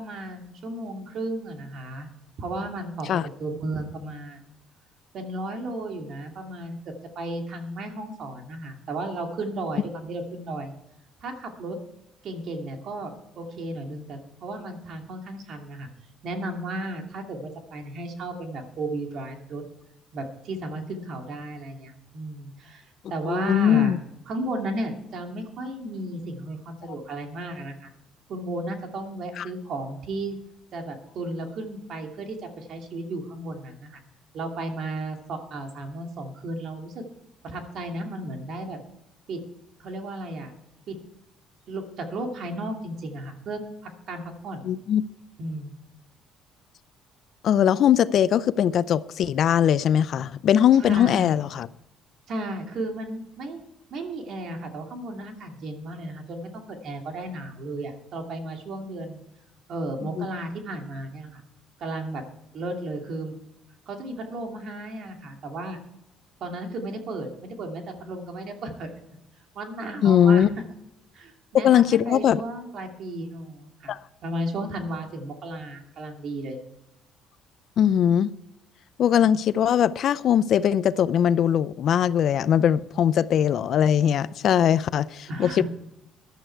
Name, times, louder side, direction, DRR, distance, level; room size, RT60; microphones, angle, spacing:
voice 1, 0.0-2.1 2.4-3.1 3.4-4.4 5.1-6.8 7.2-10.7 11.2-11.8 12.2-15.9 16.2-19.6 20.1-22.8 23.1-23.9 24.3-27.9 28.3-30.4 30.7-34.0 34.3-37.0 37.4-38.8 39.3-39.4 39.8-40.5 40.9-41.0 41.7-43.6 44.1-44.7 45.4-45.7 50.8-51.4 52.3-53.6 53.9-59.2 59.7-61.4 61.8-62.2 62.5-63.3 63.9-65.8 66.4-68.9 69.5-70.6 71.1-73.9 74.2-76.6 85.3-85.6, right 2 dB, 55° right, 3 dB, 2.6 m, -34 dB
voice 2, 23.3-24.0 29.4-29.5 44.6-45.0 47.4-51.7 60.2-60.3 70.0-70.5 71.6-72.4 73.9-74.0 77.8-78.3 79.0-85.6, left 9 dB, 55° left, 16 dB, 0.5 m, -20 dB
14.5 x 11.5 x 4.6 m, 0.85 s
cardioid pair, 125°, 0 cm